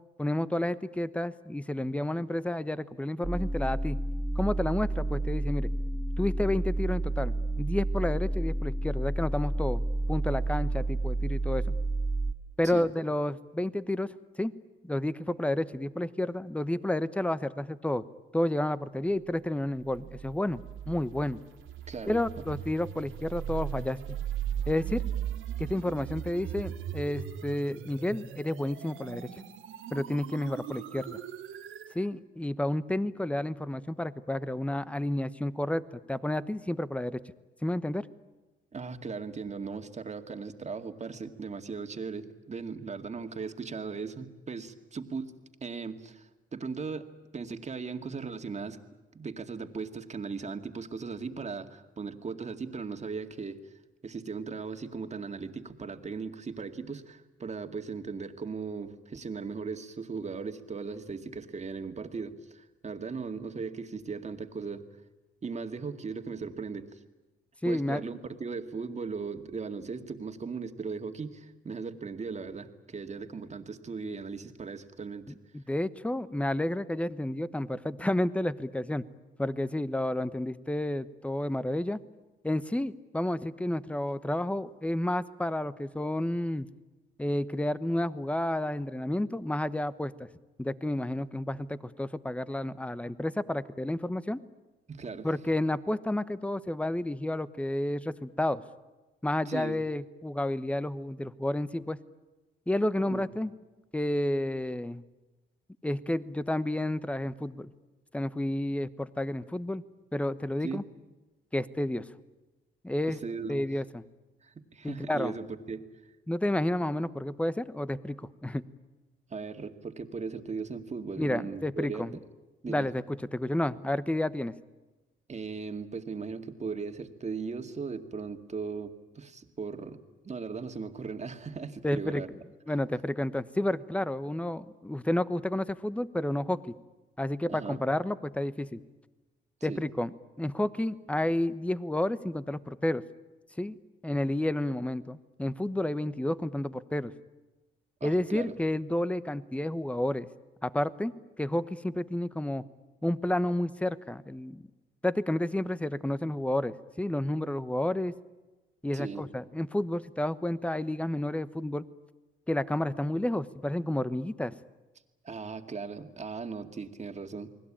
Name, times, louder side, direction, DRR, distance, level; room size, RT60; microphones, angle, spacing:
voice 1, 0.2-4.0 4.4-5.7 6.2-9.8 10.1-11.7 12.6-14.1 14.4-14.5 14.8-18.1 18.3-20.6 20.9-21.4 22.1-24.0 24.7-25.0 25.6-29.3 29.9-31.2 31.9-37.2 37.6-38.1 67.6-68.0 75.5-79.0 79.4-82.0 82.4-86.7 87.2-90.3 90.6-94.4 95.2-98.6 99.2-102.0 102.7-103.5 103.9-105.0 105.8-107.7 108.1-109.8 110.1-110.8 111.5-112.0 112.8-113.2 113.5-114.0 114.8-115.3 116.3-118.6 121.2-122.2 122.6-124.5 131.8-132.2 132.7-136.7 137.2-138.8 139.6-140.1 140.4-143.0 143.6-143.7 144.0-147.1 148.0-150.3 150.6-151.1 151.4-152.6 153.0-154.6 155.0-158.1 158.8-161.8 162.5-164.5, left 1 dB, 5° left, 15 dB, 1.1 m, -30 dB
sound 1, 3.2-12.3, right 2 dB, 10° right, 1.7 m, -30 dB
sound 2, 19.8-32.0, right 9 dB, 80° right, 2.9 m, -38 dB
voice 2, 21.9-22.2 38.7-45.3 45.6-47.1 47.3-48.8 49.1-53.7 54.0-64.8 65.4-67.0 67.7-75.3 94.9-95.3 99.5-99.8 103.1-103.2 110.6-110.9 113.1-113.6 114.4-115.9 119.3-122.2 122.6-122.9 125.3-130.0 130.2-132.3 137.5-137.8 139.7-139.8 148.0-148.6 158.9-159.2 165.2-167.5, right 5 dB, 35° right, 6 dB, 2.2 m, -38 dB
30.0 x 20.5 x 8.9 m, 1.1 s
cardioid pair, 90°, 20 cm